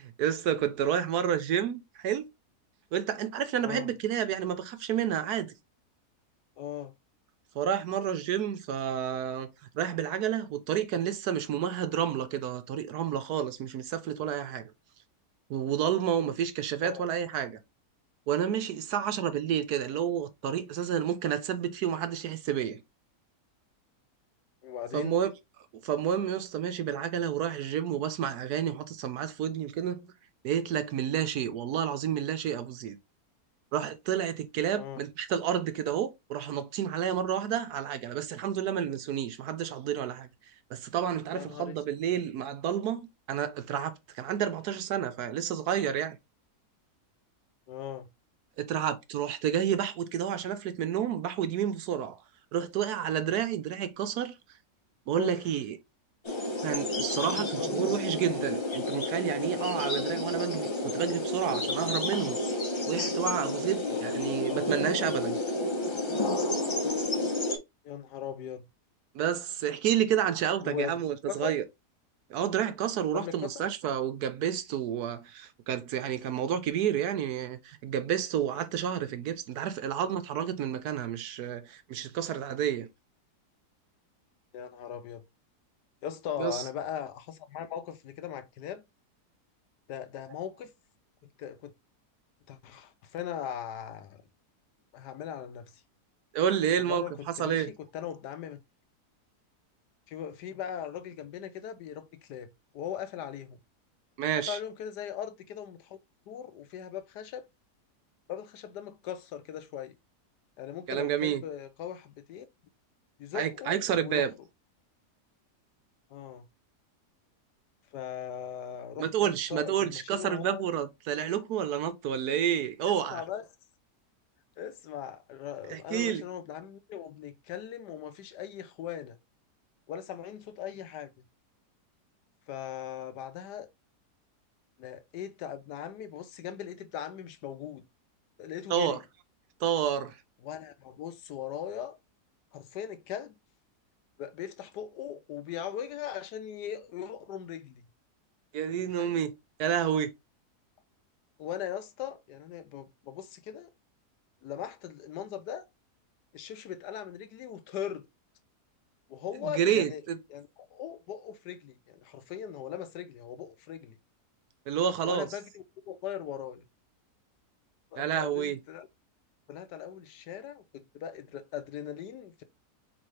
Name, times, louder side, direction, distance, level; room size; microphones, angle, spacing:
voice 1, 0.0-2.2 2.9-5.5 7.5-9.5 9.7-14.7 15.5-17.6 18.3-22.8 24.9-25.3 25.8-30.1 30.4-33.0 33.7-40.3 40.7-46.2 48.6-52.2 52.5-54.3 55.1-55.8 56.6-62.4 62.9-65.4 69.1-71.6 72.3-82.9 86.4-86.7 96.3-97.7 104.2-104.6 110.9-111.4 113.3-114.3 119.0-123.2 125.7-126.2 138.7-139.0 139.6-140.2 148.5-149.3 149.6-150.1 159.4-160.2 164.7-165.3 168.0-168.6, right 9 dB, 75° right, 1.2 m, -30 dB
voice 2, 6.6-6.9 16.8-17.0 24.6-25.2 34.7-35.0 41.3-41.8 47.7-48.1 55.1-55.4 57.3-57.9 63.9-64.0 64.5-64.8 67.8-68.7 70.6-71.0 71.3-71.6 73.1-73.7 84.5-85.2 86.0-88.8 89.9-90.7 91.4-91.7 92.5-94.2 94.9-95.8 96.8-98.6 100.1-103.6 104.5-106.0 106.3-107.5 108.3-110.0 110.6-112.5 113.2-114.3 116.1-116.5 117.9-120.6 122.9-123.5 124.6-129.2 129.9-131.2 132.5-133.7 134.8-137.9 138.4-139.0 140.4-142.0 142.5-143.3 144.2-147.8 148.7-149.2 151.4-153.7 154.4-155.6 156.3-158.0 159.1-160.0 160.3-164.0 165.0-166.6 167.9-168.9 169.5-172.4, left 9 dB, 80° left, 1.3 m, -39 dB
sound 1, 56.2-67.6, left 2 dB, 35° left, 0.4 m, -31 dB
4.4 x 3.6 x 3.2 m
omnidirectional pair, 1.7 m